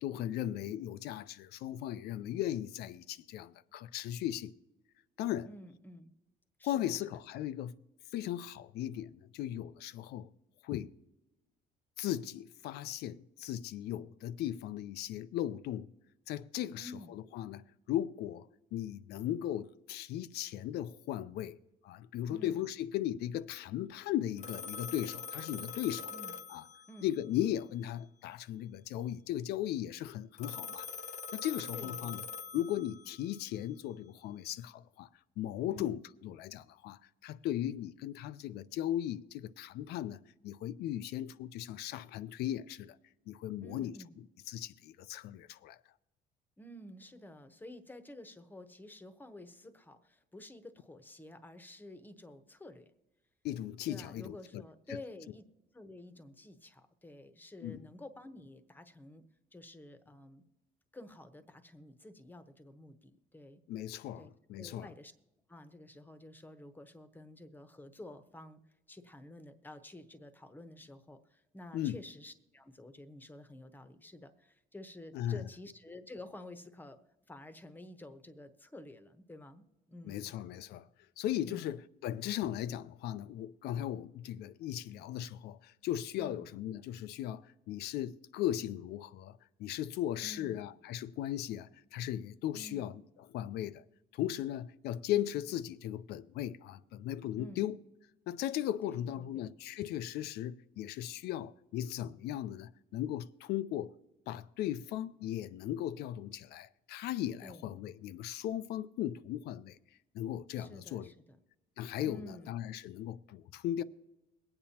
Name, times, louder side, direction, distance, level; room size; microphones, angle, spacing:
voice 1, 0.0-4.5 5.2-5.5 6.6-7.7 8.1-10.3 10.6-10.9 12.0-15.9 16.3-17.6 17.9-21.6 21.8-26.1 26.5-26.6 27.0-30.9 31.3-32.2 32.5-35.1 35.4-40.2 40.4-43.0 43.3-43.9 44.5-45.8 53.4-54.6 57.6-57.9 63.7-64.9 71.7-72.0 75.1-75.5 80.1-80.9 81.2-89.3 89.6-92.9 93.3-93.8 94.1-97.8 98.3-103.9 104.3-109.8 110.1-111.1 111.8-113.8, left 12 dB, 75° left, 0.5 m, -37 dB
voice 2, 5.5-6.1 6.6-7.2 16.7-17.1 22.3-22.7 26.1-26.3 26.9-27.1 31.7-32.2 35.7-35.9 43.6-44.1 46.6-52.9 53.9-55.4 55.7-59.2 59.5-60.5 60.9-63.6 64.2-65.1 65.5-68.6 68.9-77.0 77.3-80.3 81.4-81.8 86.2-86.5 90.2-90.6 92.5-92.9 97.4-97.7 98.8-99.5 107.4-107.7 110.6-111.4 112.0-112.6, left 1 dB, 10° left, 0.9 m, -51 dB
Telephone, 24.4-27.2 30.4-33.2, left 6 dB, 45° left, 0.8 m, -43 dB
22.5 x 8.7 x 2.8 m
cardioid pair, 110°, 17 cm